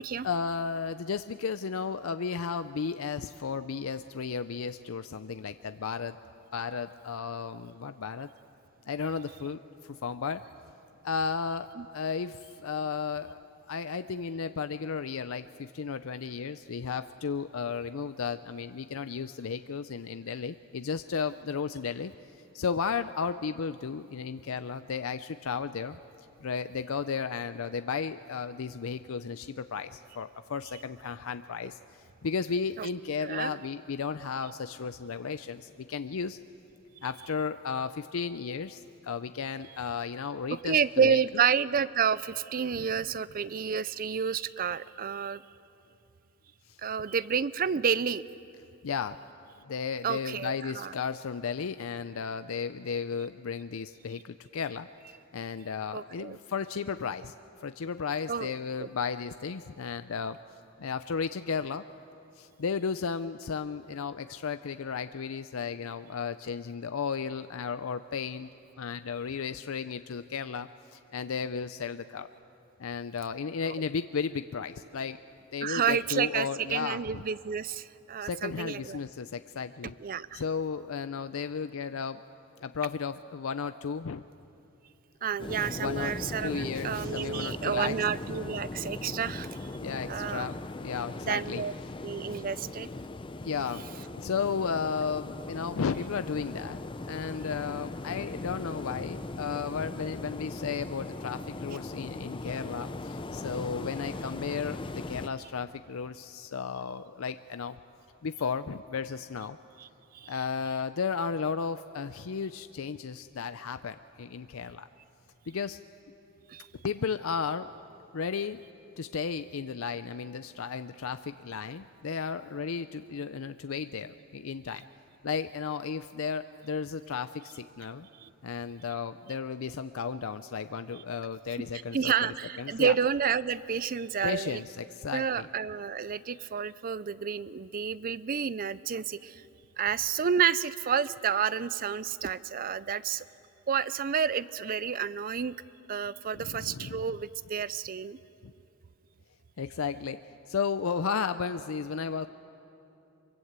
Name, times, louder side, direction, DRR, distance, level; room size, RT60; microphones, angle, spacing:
voice 1, 0.2-6.2 6.5-8.3 8.9-10.4 11.0-22.1 22.5-26.0 26.4-31.8 32.2-36.4 37.0-41.2 46.7-46.8 48.8-49.2 49.7-57.3 57.6-60.4 60.8-61.8 62.4-68.5 68.8-72.3 72.8-75.2 75.5-77.2 78.2-80.0 80.3-82.2 82.6-84.2 85.8-86.1 86.4-88.0 89.8-91.6 93.4-93.9 94.2-107.8 108.2-109.6 110.3-114.9 115.5-115.8 116.8-117.7 118.1-118.6 119.0-124.8 125.2-128.1 128.4-132.9 134.2-135.5 146.4-147.0 148.4-148.5 149.6-152.3, left 6 dB, 70° left, 11 dB, 0.5 m, -34 dB
voice 2, 33.2-33.5 40.6-45.4 46.8-48.2 50.0-50.9 55.9-56.4 58.3-58.5 58.8-58.9 73.6-73.7 75.6-79.0 80.0-80.4 85.2-89.7 90.1-90.5 91.2-91.7 92.0-92.9 109.8-109.9 110.1-110.4 116.5-116.7 128.2-128.3 131.9-134.6 135.1-139.4 139.8-143.2 143.7-145.5 145.9-148.2, right 7 dB, 40° right, 18 dB, 0.5 m, -30 dB
sound 1, 85.4-105.3, left 2 dB, 25° left, 0.6 m, -39 dB
24.0 x 23.5 x 8.1 m, 2.8 s
head